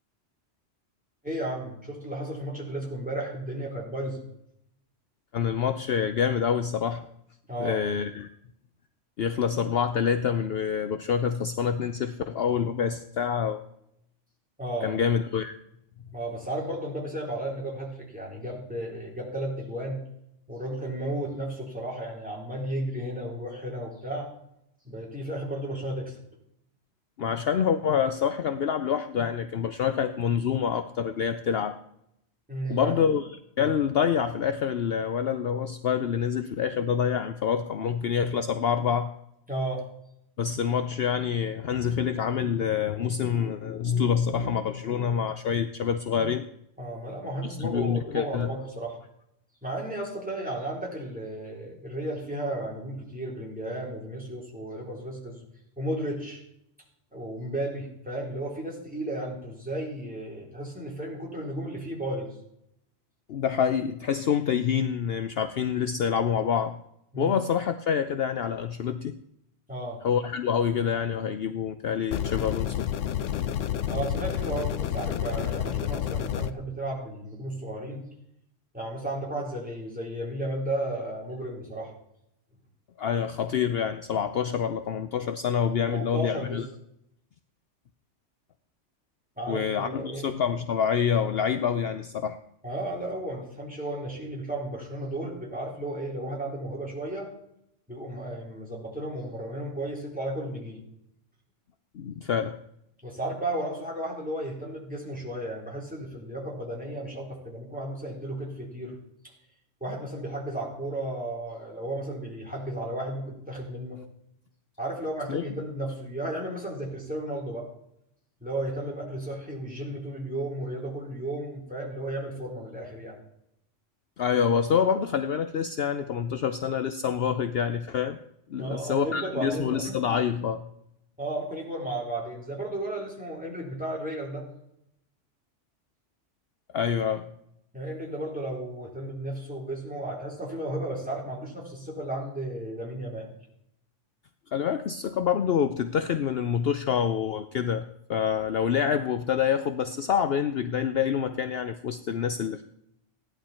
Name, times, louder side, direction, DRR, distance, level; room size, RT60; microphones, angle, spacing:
voice 1, 1.2-4.2 7.5-7.8 14.6-15.0 16.1-20.0 20.5-24.3 24.8-26.2 32.5-33.0 39.5-39.8 46.8-49.0 49.6-55.4 55.8-56.4 57.1-62.3 67.1-67.3 69.7-70.0 73.9-78.1 78.7-81.9 85.9-86.6 89.4-90.3 92.6-97.3 97.9-100.8 103.0-109.0 109.2-109.3 109.8-114.0 114.8-117.7 118.4-123.2 128.6-130.0 131.2-134.5 137.7-143.3, right 1 dB, 5° right, -2 dB, 3.9 m, -34 dB
voice 2, 5.3-7.1 7.6-8.3 9.2-13.6 14.8-15.6 27.2-31.8 32.7-33.3 33.6-39.1 40.4-46.5 47.6-48.5 63.3-66.8 67.2-69.1 70.0-72.9 83.0-86.7 89.5-92.4 101.9-102.6 115.3-115.4 124.2-128.2 128.5-130.7 136.7-137.3 144.5-147.8 148.1-152.6, left 7 dB, 60° left, 9 dB, 0.8 m, -26 dB
sound 1, 72.1-76.5, left 10 dB, 85° left, 1.0 m, -29 dB
16.0 x 11.0 x 4.4 m, 0.76 s
omnidirectional pair, 1.2 m